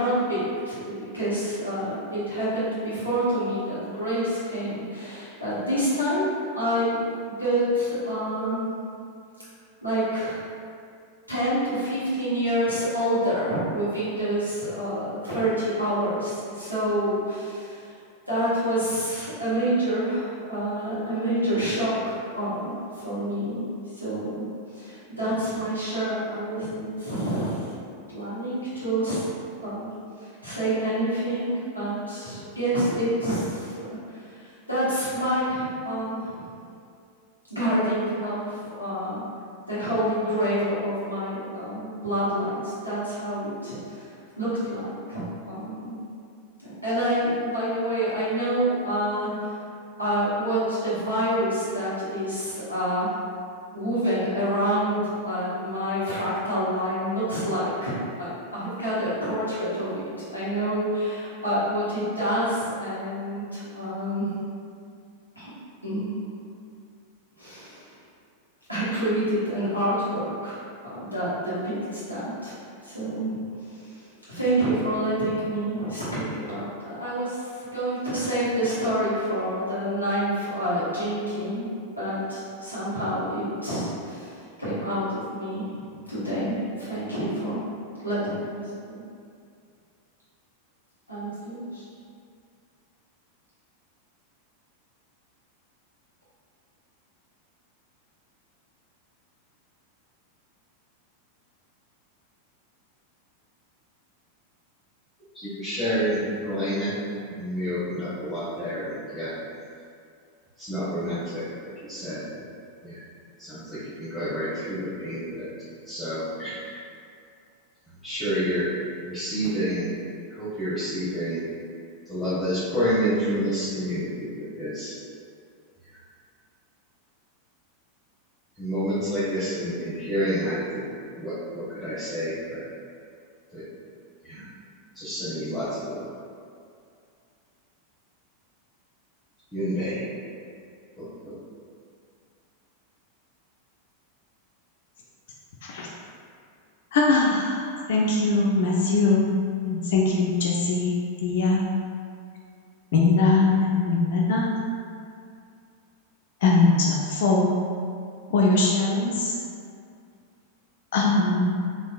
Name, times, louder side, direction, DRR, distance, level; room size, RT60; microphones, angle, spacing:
voice 1, 0.0-6.3 6.5-7.0 7.3-8.6 9.8-10.4 11.3-17.8 18.3-22.8 23.0-23.6 24.0-24.4 24.7-27.6 28.1-29.2 29.6-29.9 30.4-34.2 34.7-36.4 37.5-39.2 39.7-44.1 44.4-45.2 45.5-46.0 46.6-49.5 50.0-53.1 53.7-57.9 58.2-64.3 65.4-65.5 65.8-66.1 67.4-67.8 68.7-72.5 72.8-73.3 73.8-73.9 74.3-84.3 84.6-85.8 86.1-87.6 88.0-89.0 91.1-91.8, right 1 dB, 90° right, -12 dB, 1.1 m, -27 dB
voice 2, 105.3-106.9 107.3-109.3 110.6-112.2 112.8-113.0 113.4-115.5 115.8-116.8 118.0-118.7 119.0-119.9 120.3-121.4 122.1-124.9 128.6-130.9 131.2-132.6 133.5-133.6 134.2-134.4 134.9-136.0 139.5-140.0 141.0-141.3, equal, 5° left, -14 dB, 0.9 m, -29 dB
voice 3, 146.9-149.3 149.6-150.9 151.2-151.6 152.9-154.5 156.4-157.6 158.3-159.4 160.9-161.7, left 3 dB, 55° left, -3 dB, 0.3 m, -21 dB
3.4 x 2.5 x 2.4 m, 2.3 s
figure-of-eight pair, 90°, 0 cm